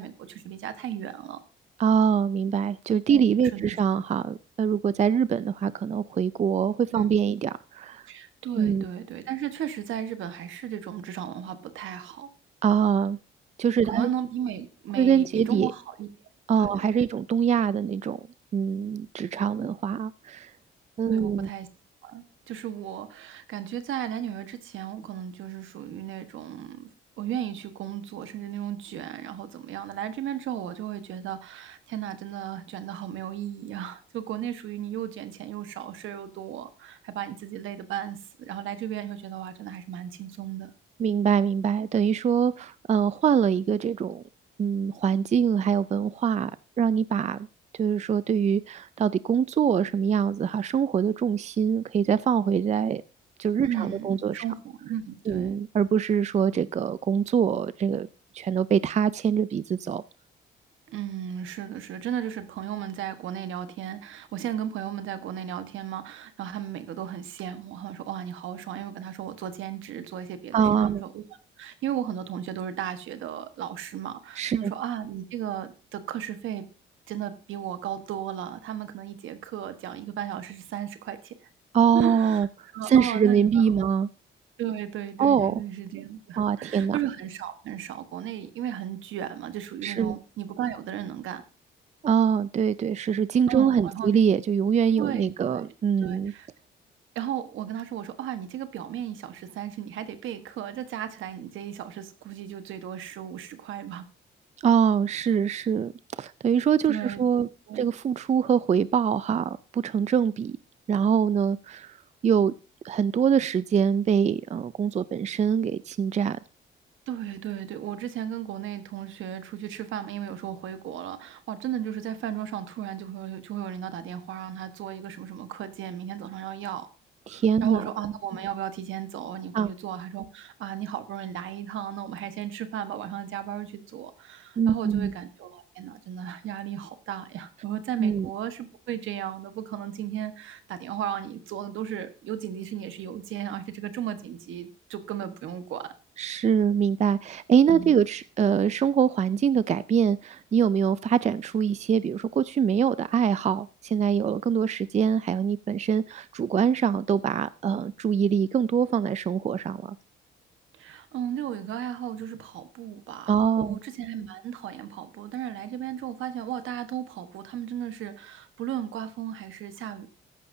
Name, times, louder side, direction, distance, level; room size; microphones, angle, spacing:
voice 1, 0.0-1.4 3.1-3.2 3.5-3.6 6.9-7.1 8.1-12.3 13.8-16.1 16.6-17.1 21.1-21.7 22.0-26.9 27.2-40.7 53.6-55.6 60.9-71.2 71.6-76.6 77.1-81.5 81.9-82.4 82.7-83.9 84.6-91.4 93.5-94.1 95.0-95.6 96.0-96.5 97.1-104.0 106.9-107.9 117.1-126.9 127.3-145.9 147.7-148.0 160.7-170.1, right 10 dB, 80° right, 1.4 m, -35 dB
voice 2, 1.8-8.1 8.6-8.9 12.6-13.2 13.6-14.1 15.0-15.7 16.5-18.2 18.5-20.5 21.0-21.5 41.0-44.2 44.6-46.5 46.8-47.5 47.8-53.0 53.4-54.4 55.3-58.1 58.3-60.0 70.5-71.0 74.4-74.7 81.7-82.5 82.8-84.1 85.2-85.5 86.4-87.0 89.8-90.2 92.0-96.3 104.6-105.9 106.2-107.5 107.8-110.6 110.9-112.0 112.2-112.5 112.8-116.4 127.3-127.9 129.5-129.7 134.6-135.1 138.0-138.3 146.2-160.0 163.3-163.8, right 7 dB, 35° right, 0.4 m, -24 dB
14.5 x 11.0 x 2.7 m
cardioid pair, 90°, 20 cm